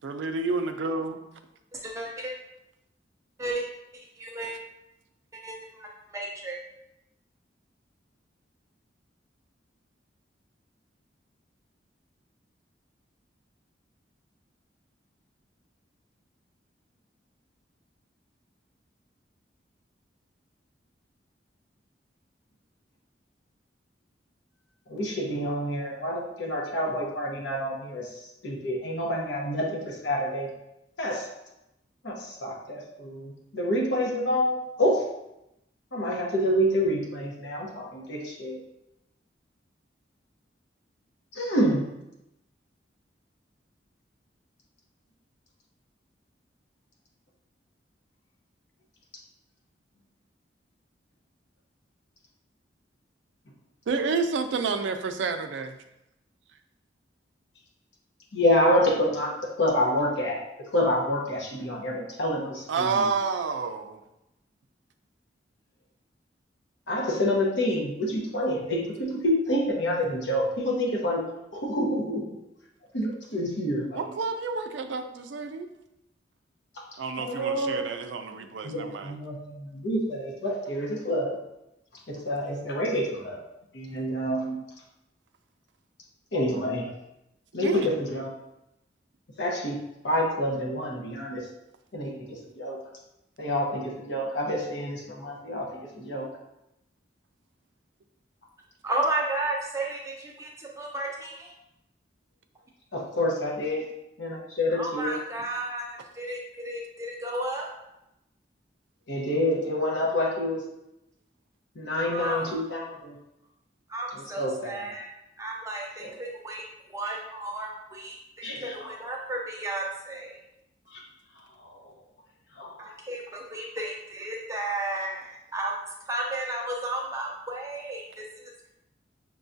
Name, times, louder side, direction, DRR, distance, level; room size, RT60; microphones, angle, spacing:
voice 1, 0.0-1.2 53.9-55.7 62.7-64.0 73.9-75.7 77.0-79.2 87.6-87.9, right 4 dB, 85° right, 7 dB, 0.4 m, -29 dB
voice 2, 1.7-2.3 3.4-3.6 4.2-4.5 5.3-6.6 98.8-101.5 104.7-107.7 112.1-112.5 113.9-115.1 115.4-120.4 122.8-125.7 126.1-128.5, right 2 dB, 15° right, -1 dB, 0.4 m, -33 dB
voice 3, 24.9-28.1 28.4-30.5 31.0-31.3 32.0-35.0 35.9-38.6 41.3-41.9 58.3-60.4 60.7-63.0 66.9-71.3 71.5-72.4 72.9-74.0 77.2-78.0 78.6-81.4 82.1-83.4 83.7-84.6 86.3-86.9 87.5-88.3 89.4-89.8 90.0-91.5 91.9-92.8 93.4-95.7 95.9-96.3 102.9-103.9 104.2-105.1 109.1-110.6 111.8-113.2 114.1-114.8 116.0-116.1 118.4-118.9 120.9-121.0 121.6-121.7 122.6-122.9, equal, 75° left, -1 dB, 0.8 m, -28 dB
6.1 x 2.3 x 2.6 m, 0.88 s
head